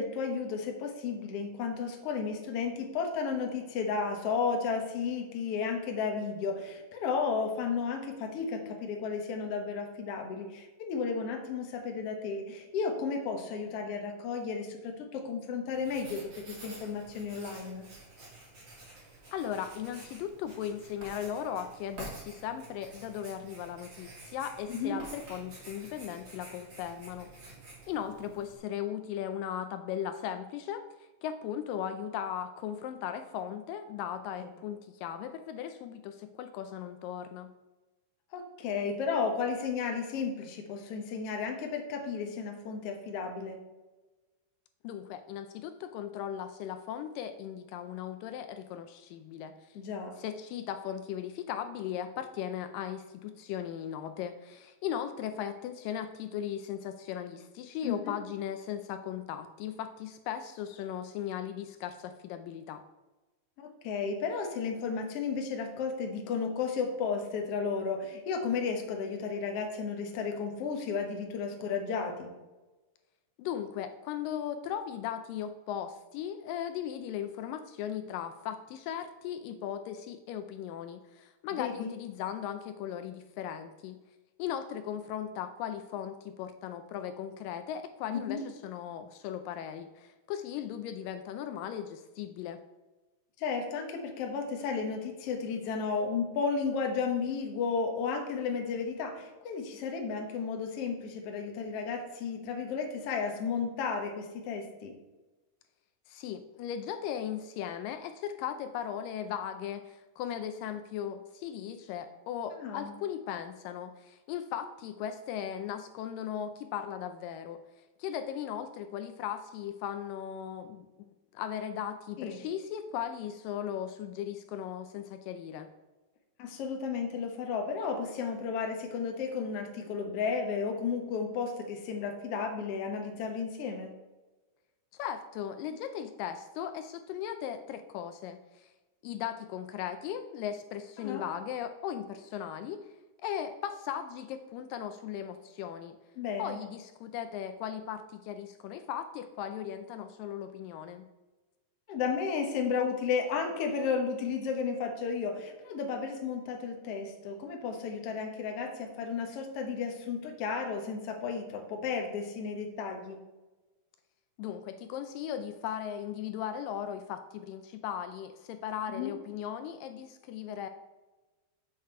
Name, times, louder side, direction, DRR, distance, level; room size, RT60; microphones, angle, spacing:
voice 1, 0.0-17.8 24.7-25.0 34.4-34.5 38.3-43.6 49.7-50.1 57.8-58.1 63.6-72.3 81.5-81.9 88.1-88.4 93.4-104.9 112.6-112.9 122.2-122.4 126.4-133.9 141.0-141.2 146.2-146.6 151.9-163.2 168.9-169.1, left 5 dB, 60° left, 3 dB, 1.7 m, -33 dB
Writing, 15.7-28.6, right 2 dB, 45° right, 3.5 m, -50 dB
voice 2, 19.3-27.6 27.9-30.8 31.2-37.5 44.8-49.8 50.2-62.8 73.4-84.0 84.4-92.6 106.1-117.6 118.0-125.7 134.9-138.7 139.0-142.9 143.2-146.0 146.4-151.1 164.4-170.7, left 9 dB, 80° left, 8 dB, 2.1 m, -37 dB
7.4 x 7.3 x 4.3 m, 1.1 s
omnidirectional pair, 4.0 m